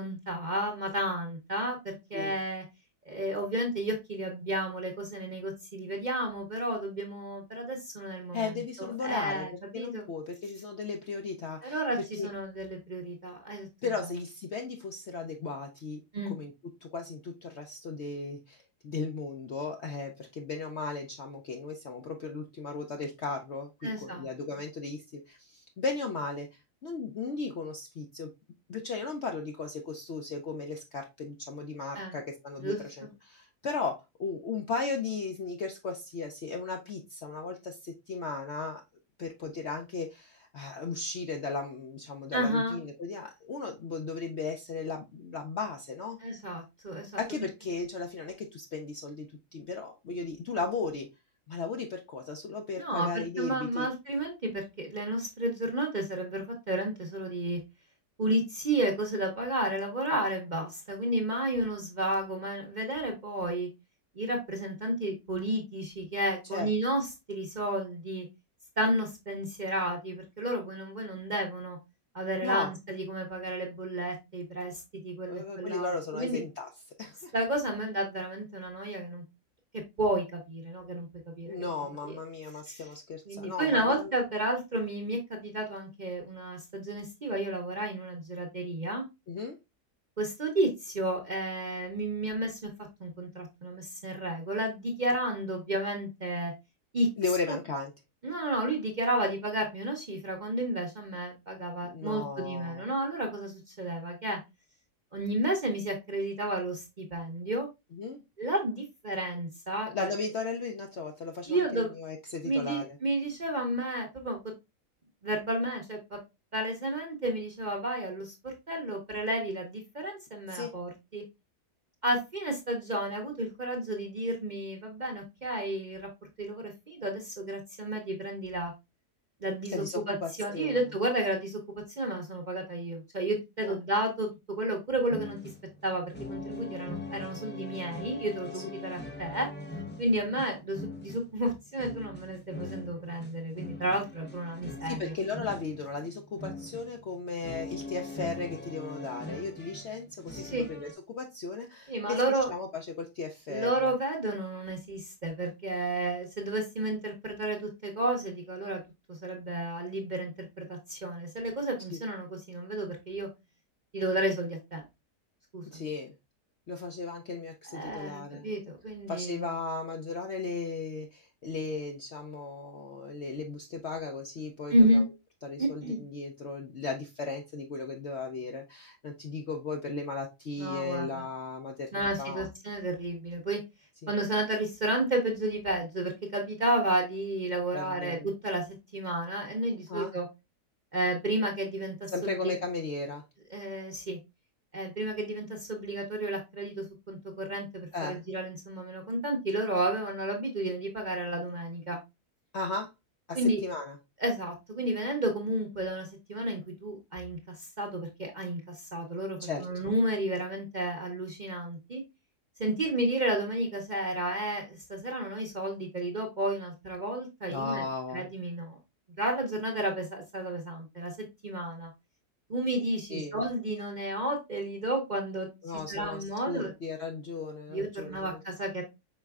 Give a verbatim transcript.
Tanta, ma tanta, Sì. perché, ehm, ovviamente gli occhi li abbiamo, le cose nei negozi li vediamo, però dobbiamo per adesso non è il Eh, devi momento. sorvolare Eh, perché non capito? puoi, perché ci sono delle priorità. Per ora ci Perché sono delle priorità, hai detto però se bene. gli stipendi fossero adeguati, Mh. come in tutto quasi in tutto il resto de del mondo, eh, perché bene o male diciamo che noi siamo proprio all'ultima ruota del carro, qui con Esatto. l'adeguamento degli sti bene o male, non non dico uno sfizio, p cioè io non parlo di cose costose come le scarpe diciamo di Eh, marca che stanno due, trecento, giusto. però u un paio di sneakers qualsiasi e una pizza una volta a settimana per poter anche, uhm, uscire dalla mhmm, diciamo dalla Ah-ah. routine quotidiana, uno bo dovrebbe essere la la base, no, Esatto, esatto, anche perché perché cioè alla fine non è che tu spendi i soldi tutti, però voglio di tu lavori, ma lavori per cosa? Solo per No, pagare i perché ma ma debiti? altrimenti perché le nostre giornate sarebbero fatte veramente solo di pulizie, cose da pagare, lavorare e basta. Quindi mai uno svago, ma vedere poi i rappresentanti politici che con i Certo. nostri soldi stanno spensierati, perché loro vuoi non vuoi non devono avere No. l'ansia di come pagare le bollette, i prestiti, quello e Uhm, quelli loro quell'altro. sono Quindi esentasse. sta cosa a me dà veramente una noia che non che puoi capire, no che non puoi capire, che No, voglio dire. mamma mia, ma stiamo scherza Quindi no, poi ma una non volta peraltro mi mi è capitato anche una stagione estiva, io lavorai in una gelateria Mh-mh. questo tizio, ehm, mi mi ha messo mi ha fatto un contratto, una messa in regola, dichiarando ovviamente Le X ore mancanti. no, no, no, lui dichiarava di pagarmi una cifra quando invece a me pagava molto di meno, No. no, allora cosa succedeva? Che ogni mese mi si accreditava lo stipendio, Mh-mh. la differenza La che dovevi dare a lui un'altra volta, lo faceva io anche il do mio ex mi di titolare. mi diceva a me proprio co verbalme cioè pa palesemente mi diceva: "Vai allo sportello, prelevi la differenza e me la Sì. porti." A fine stagione ha avuto il coraggio di dirmi: "Va bene, okay, il rapporto di lavoro è finito, adesso grazie a me ti prendi la la La disoccupazione." Io gli ho detto: disoccupazione. "Guarda che la disoccupazione me la sono pagata io, cioè io te t'ho Eh. dato tutto quello pure quello che non ti spettava, perché i contributi erano erano soldi miei, io te l'ho dovuti Sì. dare a te, quindi a me dosu disoccupazione tu non me ne stai facendo prendere." Quindi tra l'altro era pure una Sì, miseria perché loro la comunque. vedono la disoccupazione come il T F R che ti devono dare. Io ti licenzio così tu puoi Sì. prendere la disoccupazione Sì, ma e loro facciamo pace col T F loro R. vedono non esiste, perché se dovessimo interpretare tutte cose, dico allora tutto sarebbe a libera interpretazione. Se le cose Sì. funzionano così, non vedo perché io ti devo dare i soldi a te. Scusami. Sì, lo faceva anche il mio ex Eh, titolare. capito? Quindi Faceva maggiorare le le diciamo le le buste paga, così poi Mh-mh. dovevamo portare i soldi indietro, la differenza di quello che doveva avere. Non ti dico poi per le No, malattie, guarda, la è una maternità. situazione terribile. Poi quando Sì. sono andata al ristorante peggio di peggio, perché capitava di lavorare Davvero. tutta la settimana e noi di Ah. solito, ehm, prima che diventasse Sempre come obbli cameriera. ehm, sì, ehm, prima che diventasse obbligatorio l'accredito sul conto corrente per fare Eh. girare insomma meno contanti, loro avevano l'abitudine di pagare alla domenica. Ah-ah, a Quindi settimana. esatto, quindi venendo comunque da una settimana in cui tu hai incassato, perché hai incassato, loro facevano Certo. numeri veramente allucinanti, sentirmi dire la domenica sera: "Eh, stasera non ho i soldi, te li do poi un'altra volta." Io me No. credimi no. Già la giornata era pesa è stata pesante, la settimana. Tu mi dici: "I Sì. soldi non ne ho, te li do quando ci No, sarà sono modo." assurdi, hai ragione, hai Io tornavo a ragione. casa che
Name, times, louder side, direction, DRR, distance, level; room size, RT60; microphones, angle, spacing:
voice 1, 0.0-2.6 3.1-8.5 8.8-10.0 11.6-13.7 16.1-16.4 23.8-24.3 32.0-32.1 32.6-33.1 42.3-42.8 46.2-47.1 52.8-57.6 58.2-63.7 64.2-68.3 68.8-71.8 72.1-76.4 77.3-79.2 80.0-81.1 81.4-81.6 82.0-82.2 82.7-82.9 83.3-89.0 90.2-92.7 93.0-96.5 96.9-97.1 97.5-97.6 98.2-104.4 105.1-107.7 108.4-110.1 111.5-111.9 112.4-114.4 115.2-116.2 116.5-121.2 122.0-126.1 126.4-128.7 129.4-131.6 131.9-135.4 135.8-139.5 140.0-145.1 150.3-150.7 151.9-152.5 153.5-158.8 159.1-163.3 163.9-164.8 165.5-165.9 167.7-169.5 174.7-175.1 175.6-176.0 180.6-181.2 181.9-183.6 184.1-188.7 188.9-190.3 190.9-192.5 193.5-194.2 194.7-202.0 203.3-203.6 204.2-208.6 208.9-212.0 212.6-217.8 218.1-218.8 219.2-221.1 221.4-221.9 222.5-225.5 225.9-226.7 227.7-228.8, right 1 dB, 40° right, 2 dB, 0.7 m, -32 dB
voice 2, 8.3-9.5 9.7-11.8 12.2-12.3 13.8-16.0 16.3-16.5 16.8-28.3 28.7-38.8 39.2-46.2 47.2-51.1 51.5-53.9 66.5-66.7 72.4-72.7 75.2-76.7 77.0-77.3 81.5-84.1 89.3-89.6 97.2-97.9 101.8-102.8 107.9-108.2 109.9-113.0 120.5-120.7 129.7-130.8 133.6-133.7 138.5-138.7 144.8-153.9 161.9-162.0 165.7-166.1 166.7-168.5 169.1-175.0 175.4-182.5 184.0-184.1 187.7-188.3 189.9-190.2 192.1-193.2 197.9-198.2 202.5-202.9 203.3-203.9 209.4-209.7 217.5-218.3 223.1-223.4 225.6-226.2 226.4-228.4, left 4 dB, 65° left, 3 dB, 0.7 m, -36 dB
sound 1, 135.1-150.9, left 2 dB, 15° left, 0.3 m, -42 dB
5.2 x 4.4 x 2.3 m, 0.23 s
omnidirectional pair, 1.7 m